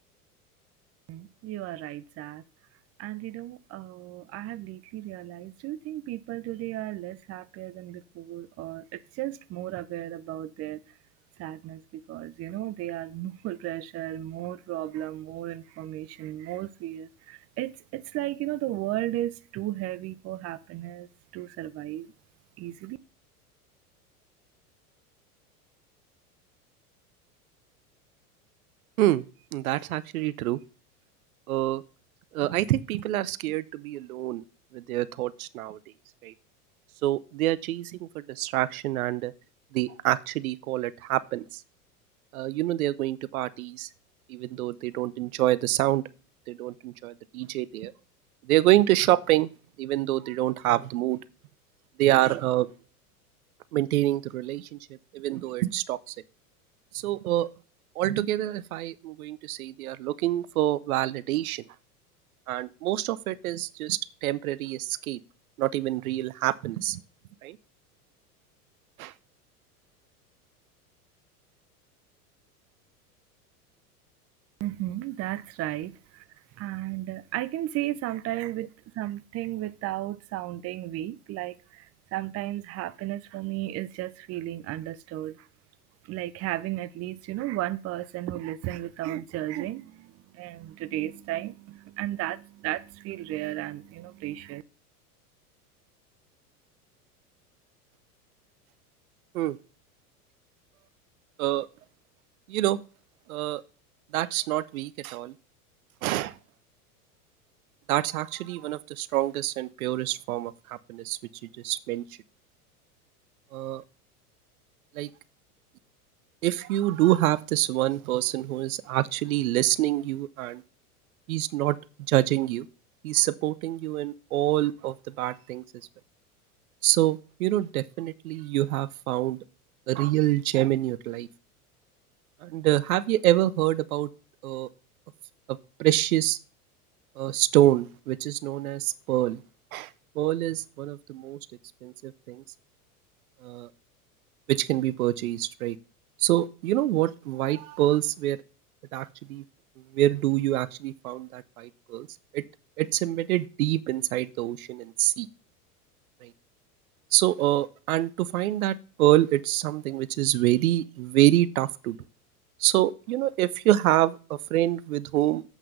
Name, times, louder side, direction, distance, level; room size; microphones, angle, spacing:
voice 1, 1.1-2.4 3.0-11.0 11.4-22.1 22.6-23.0 74.6-76.3 76.6-85.5 86.0-94.6, right 15 dB, 30° right, 0.7 m, -34 dB
voice 2, 29.5-30.6 31.5-31.8 32.3-34.4 34.7-35.8 36.2-36.3 37.0-39.3 39.7-41.6 42.3-43.9 44.3-46.0 46.5-47.9 48.5-49.5 49.8-51.2 52.0-52.7 53.7-54.8 55.1-56.1 56.9-57.5 58.0-61.6 62.5-65.2 65.6-67.0 67.4-67.6 69.0-69.1 99.3-99.6 101.4-101.7 102.5-102.8 103.3-103.6 104.1-105.3 106.0-106.4 107.9-111.2 111.6-112.0 113.5-113.8 114.9-115.1 116.4-120.6 121.3-121.8 122.1-122.7 123.0-125.6 126.8-129.4 129.9-131.3 132.4-134.1 134.4-134.7 135.5-136.4 137.2-139.4 139.7-139.9 140.2-141.4 141.8-142.4 143.4-143.7 144.5-145.8 146.2-148.4 148.9-149.4 149.9-152.1 152.3-152.4 152.8-155.3 156.2-156.3 157.1-162.0 162.6-165.4, right 15 dB, 65° right, 0.8 m, -26 dB
8.1 x 5.8 x 6.8 m
hypercardioid pair, 95°, 45 cm